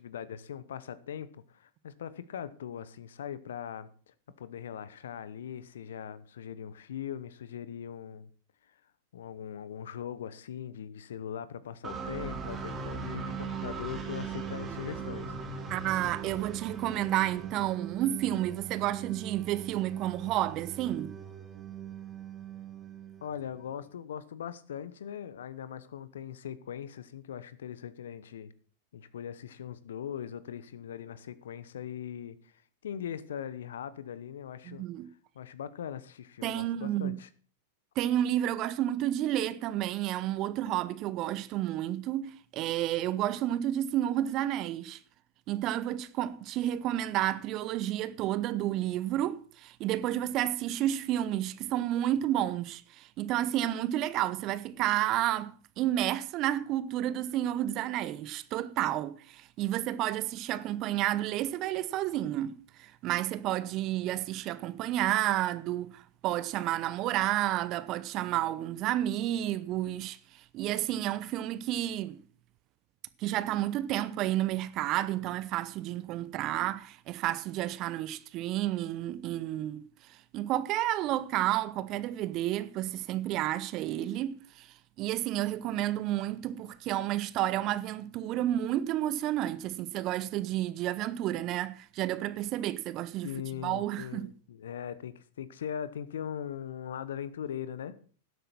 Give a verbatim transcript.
atividade assim, um passatempo, mas para ficar à toa, assim, sabe? Para poder relaxar ali, seja sugerir um filme, sugerir um, um- algum, algum jogo assim de, de celular para passar o tempo, talvez no, no computador, eu estou aceitando sugestões. Ah, eu vou te recomendar então um filme. Você gosta de ver filme como hobby, assim? Olha, eu gosto, gosto bastante, né? Ainda mais quando tem sequência, assim, que eu acho interessante, né? A gente, a gente poder assistir uns dois ou três filmes ali na sequência e entender a história ali rápido ali, né? Eu acho, eu acho bacana assistir filme, eu gosto Tem bastante. Tem um livro, eu gosto muito de ler também, é um outro hobby que eu gosto muito. É, eu gosto muito de Senhor dos Anéis. Então eu vou te, co- te recomendar a trilogia toda do livro e depois você assiste os filmes, que são muito bons. Então, assim, é muito legal. Você vai ficar imerso na cultura do Senhor dos Anéis, total. E você pode assistir acompanhado, ler, você vai ler sozinho. Mas você pode assistir acompanhado. Pode chamar a namorada, pode chamar alguns amigos. E assim, é um filme que, que já tá há muito tempo aí no mercado, então é fácil de encontrar, é fácil de achar no streaming, em, em qualquer local, qualquer D V D, você sempre acha ele. E assim, eu recomendo muito porque é uma história, é uma aventura muito emocionante. Assim, você gosta de, de aventura, né? Já deu pra perceber que você gosta de Sim, futebol. sim. É, tem que, tem que ser, tem que ter um lado aventureiro, né?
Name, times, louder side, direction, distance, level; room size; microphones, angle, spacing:
voice 1, 0.0-8.3 8.7-8.8 9.1-15.3 23.2-28.5 28.9-32.5 32.8-34.9 35.3-37.3 93.2-98.0, left 9 dB, 70° left, 1.0 m, -40 dB
sound 1, 11.8-23.6, right 6 dB, 20° right, 2.7 m, -39 dB
voice 2, 15.7-21.1 34.6-35.1 36.4-37.2 38.0-45.0 45.5-72.2 73.2-84.7 85.0-93.3 93.6-94.3, right 13 dB, 40° right, 0.8 m, -31 dB
12.5 x 8.1 x 6.1 m
hypercardioid pair, 100°, 0 cm